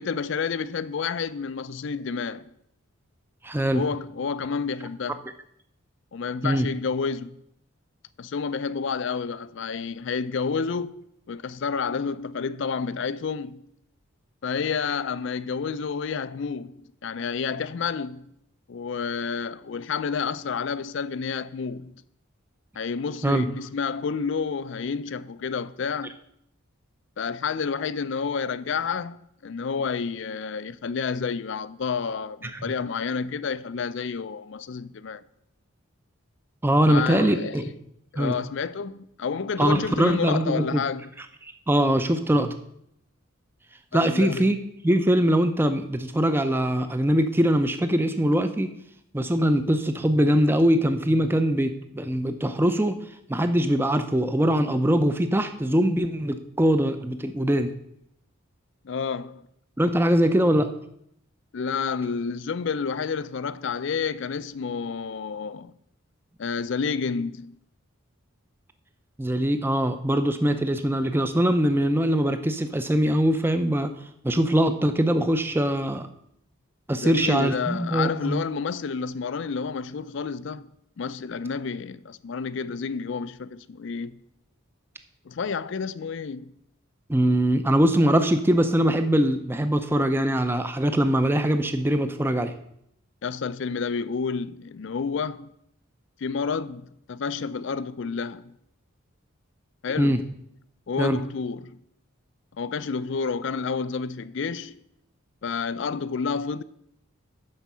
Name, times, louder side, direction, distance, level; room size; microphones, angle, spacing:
voice 1, 0.0-2.5 3.7-5.2 6.1-7.4 8.2-13.7 14.4-18.3 18.7-21.9 22.7-26.2 27.2-35.2 36.9-37.7 38.1-41.1 43.9-44.6 58.8-59.4 61.5-65.7 66.4-67.6 76.9-80.7 81.0-84.2 85.3-86.5 93.2-95.5 96.2-98.5 99.8-100.3 100.9-101.8 102.6-104.8 105.4-106.6, left 5 dB, 60° left, 0.4 m, -30 dB
voice 2, 3.4-3.8 6.4-6.7 23.2-23.4 32.5-32.6 36.6-37.7 38.2-38.3 39.6-40.8 41.4-42.5 43.9-48.7 49.1-53.0 53.3-57.7 59.8-60.7 69.2-73.9 74.2-76.1 76.9-78.4 87.1-92.5 100.0-100.2 101.0-101.2, right 1 dB, 10° right, 0.5 m, -22 dB
12.0 x 4.7 x 5.5 m
head